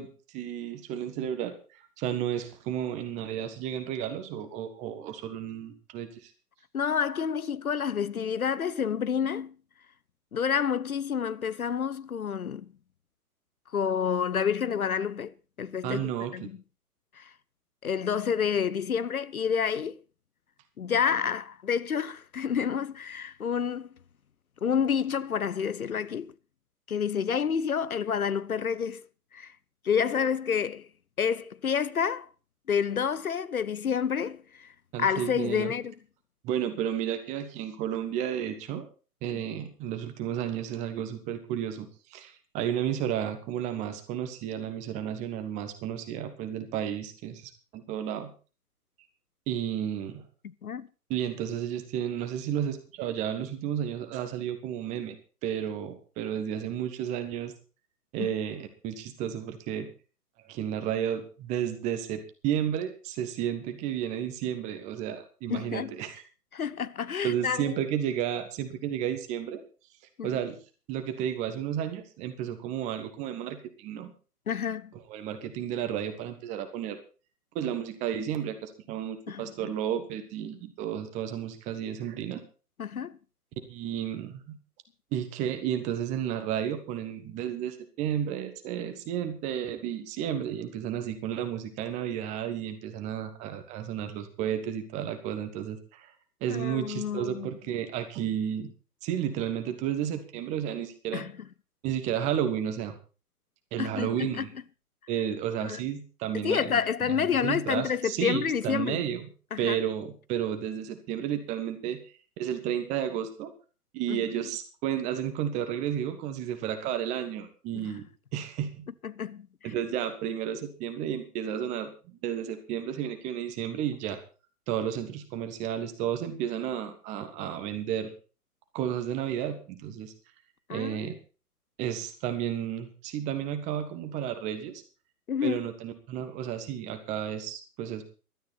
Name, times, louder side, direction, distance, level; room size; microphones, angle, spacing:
voice 1, 0.0-1.5 2.0-6.3 15.8-16.5 34.9-35.7 36.4-38.9 39.2-48.3 49.5-50.2 51.1-55.1 55.4-57.5 58.1-59.9 60.4-66.2 67.2-69.6 70.2-70.6 70.9-74.1 75.1-77.0 77.5-82.4 83.7-84.6 85.1-96.1 96.4-98.7 99.0-101.3 101.8-103.0 103.7-104.5 105.1-107.1 107.4-109.3 109.6-112.0 112.4-113.5 113.9-118.0 118.3-118.9 119.6-124.2 124.7-128.1 128.7-130.1 130.7-131.1 131.8-134.8 135.4-138.0, right 10 dB, 15° right, 1.4 m, -32 dB
voice 2, 6.7-9.5 10.3-12.7 13.7-16.5 17.1-17.3 17.8-20.0 20.8-23.9 24.6-26.3 26.9-29.0 29.3-29.5 29.8-30.9 31.2-32.3 32.7-34.7 35.0-36.0 39.3-39.4 50.6-50.9 58.2-58.3 65.5-65.9 66.5-67.8 70.2-70.4 74.5-74.9 79.3-79.4 82.8-83.2 96.5-97.5 101.1-101.3 103.8-104.4 105.6-105.8 106.4-109.0 109.5-109.8 114.1-114.2 117.7-117.9 119.0-119.7 130.7-131.1 135.3-135.6, left 7 dB, 65° left, 0.8 m, -29 dB
16.0 x 13.0 x 4.2 m
figure-of-eight pair, 130°, 47 cm